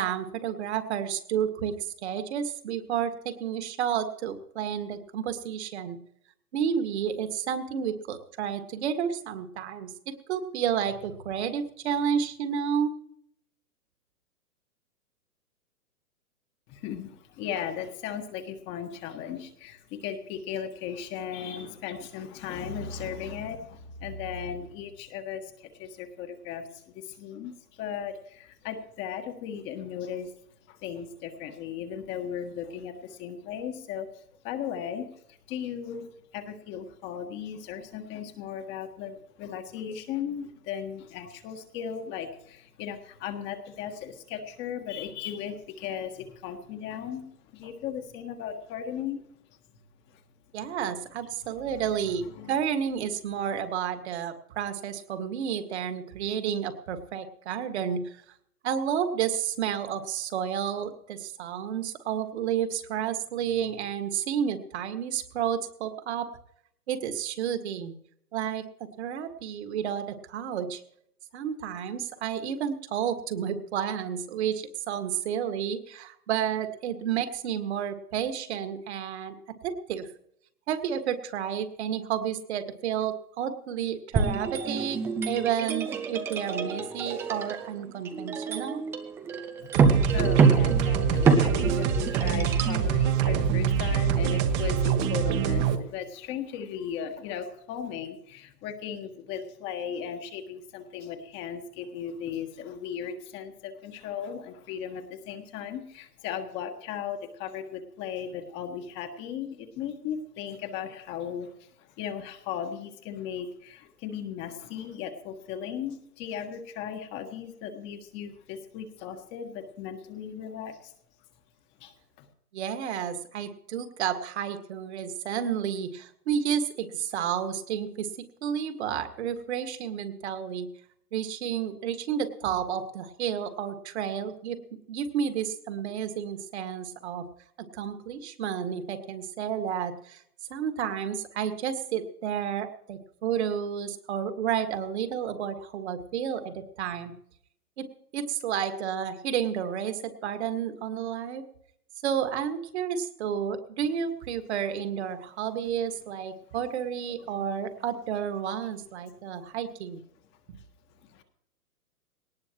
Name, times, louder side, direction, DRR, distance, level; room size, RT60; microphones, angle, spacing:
voice 1, 0.0-1.7 2.0-6.0 6.5-12.9 50.5-58.2 58.6-66.3 66.9-67.9 68.3-68.6 69.0-70.8 71.3-79.4 79.6-80.1 80.7-88.8 122.5-128.1 128.4-130.7 131.1-134.6 134.9-137.2 137.6-140.2 140.5-147.1 147.8-147.9 148.1-151.4 152.0-160.0 160.5-160.6, right 8 dB, 45° right, 8 dB, 2.1 m, -31 dB
voice 2, 16.7-30.3 30.7-49.2 50.1-50.2 51.6-52.5 89.6-120.9 121.8-122.3 156.6-156.7 157.3-157.5 161.1-161.2, left 8 dB, 25° left, 5 dB, 1.5 m, -37 dB
chineeplay-mono, 84.1-92.8, right 5 dB, 5° right, 0.5 m, -26 dB
sound 1, 89.7-95.8, right 7 dB, 25° right, 1.2 m, -25 dB
21.0 x 18.5 x 3.1 m, 0.71 s
figure-of-eight pair, 120°, 45 cm